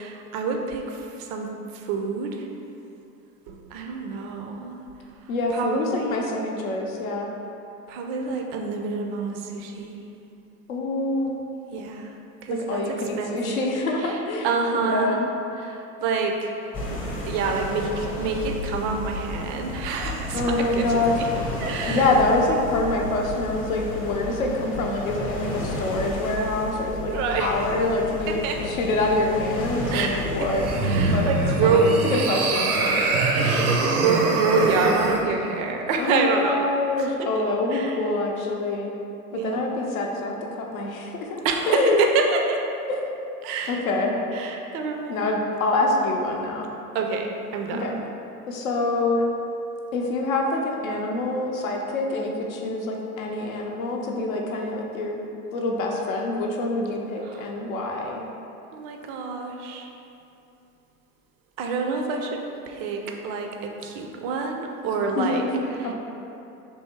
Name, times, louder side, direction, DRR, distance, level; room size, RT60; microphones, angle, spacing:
voice 1, 0.0-2.4 3.5-4.8 5.5-6.3 7.9-10.0 11.7-12.1 12.4-12.8 13.2-13.7 14.0-14.2 14.4-15.2 15.6-17.0 17.3-21.3 21.6-22.1 27.1-27.7 28.3-28.6 29.9-30.1 30.8-31.8 33.0-33.1 33.4-36.6 37.0-37.4 37.7-38.0 39.3-39.7 41.4-42.6 43.4-43.8 44.3-45.3 46.9-48.0 57.3-57.5 58.7-59.9 61.6-62.4 62.7-65.4 65.7-65.9, right 4 dB, 35° right, 3 dB, 0.4 m, -27 dB
voice 2, 5.3-7.3 10.7-11.4 12.5-14.5 14.9-15.3 20.3-21.2 21.9-30.8 31.1-31.3 31.6-32.7 36.0-38.9 39.4-42.1 42.9-43.0 43.7-44.1 44.5-44.7 45.1-46.7 47.7-48.0 48.5-49.2 49.9-55.2 55.5-58.2 64.9-65.9, left 2 dB, 65° left, 0 dB, 0.7 m, -26 dB
sound 1, 16.7-31.8, left 1 dB, 30° left, 1.0 m, -32 dB
sound 2, 30.5-35.2, right 3 dB, 80° right, 0.6 m, -23 dB
3.4 x 2.7 x 4.2 m, 2.8 s
figure-of-eight pair, 80°, 44 cm